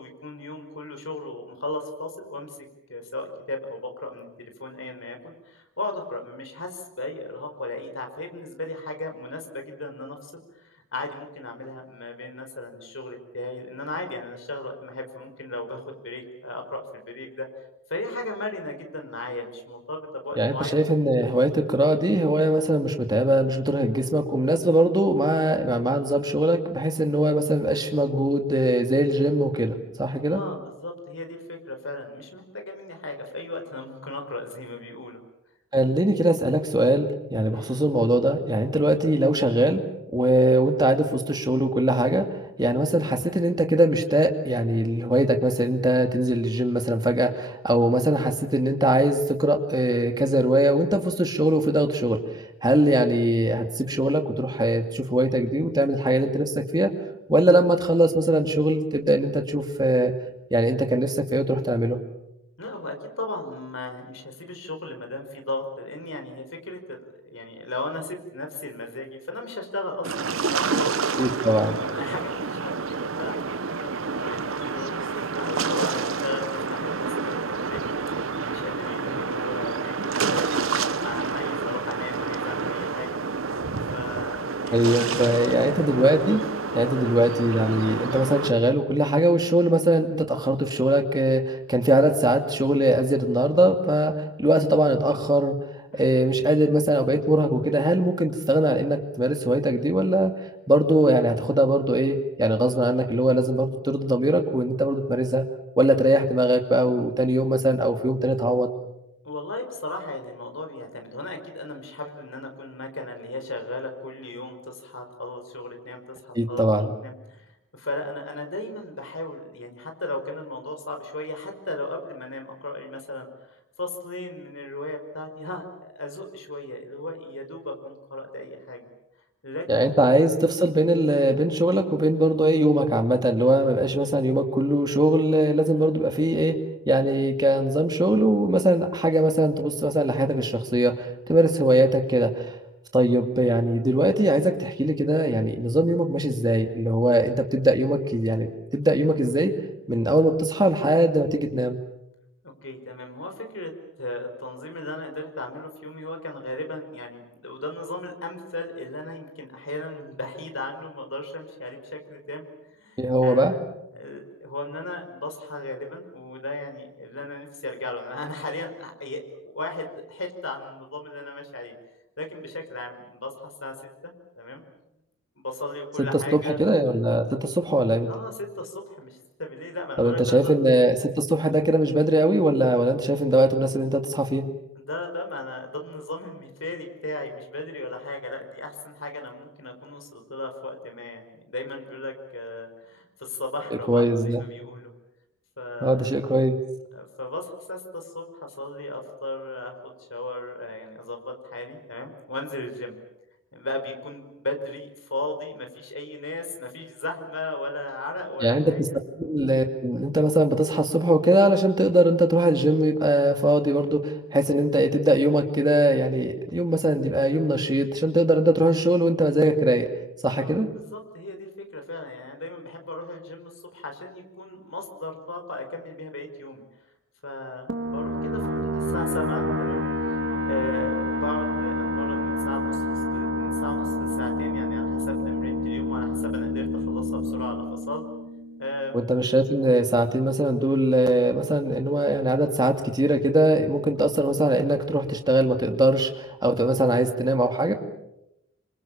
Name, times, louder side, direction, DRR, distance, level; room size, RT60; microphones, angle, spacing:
voice 1, 0.0-2.5 2.9-17.5 17.9-20.9 30.3-35.2 37.5-37.9 52.7-53.0 62.6-71.3 71.7-76.9 77.2-77.8 78.5-83.2 83.9-85.8 86.7-87.0 95.9-96.3 109.2-117.5 117.7-123.3 123.8-128.9 129.4-129.9 135.7-136.0 152.6-153.7 154.0-162.4 162.8-163.6 163.9-171.7 172.2-173.7 174.0-174.6 175.4-176.6 178.1-180.5 184.8-194.9 195.6-196.1 196.9-203.0 203.5-209.0 220.3-226.6 227.2-229.8 230.5-238.0 238.6-239.0 246.7-246.9, left 2 dB, 80° left, 6 dB, 5.3 m, -35 dB
voice 2, 20.4-30.4 35.7-39.8 40.1-42.3 42.6-56.9 57.3-60.1 60.5-62.0 71.2-71.8 84.7-86.4 86.7-95.6 95.9-100.3 100.7-105.4 105.8-108.7 116.3-116.9 129.7-136.6 136.9-142.6 142.9-148.5 148.7-149.5 149.9-151.8 163.0-163.5 176.0-178.1 180.0-184.4 193.9-194.4 195.8-196.6 208.4-208.7 209.2-219.9 220.2-220.7 238.9-247.7, right 1 dB, 20° right, 5 dB, 2.4 m, -21 dB
sound 1, 70.0-88.5, right 5 dB, 90° right, 1.0 m, -28 dB
sound 2, 227.7-239.0, left 1 dB, 65° right, 1.6 m, -28 dB
28.0 x 26.0 x 7.3 m, 0.85 s
head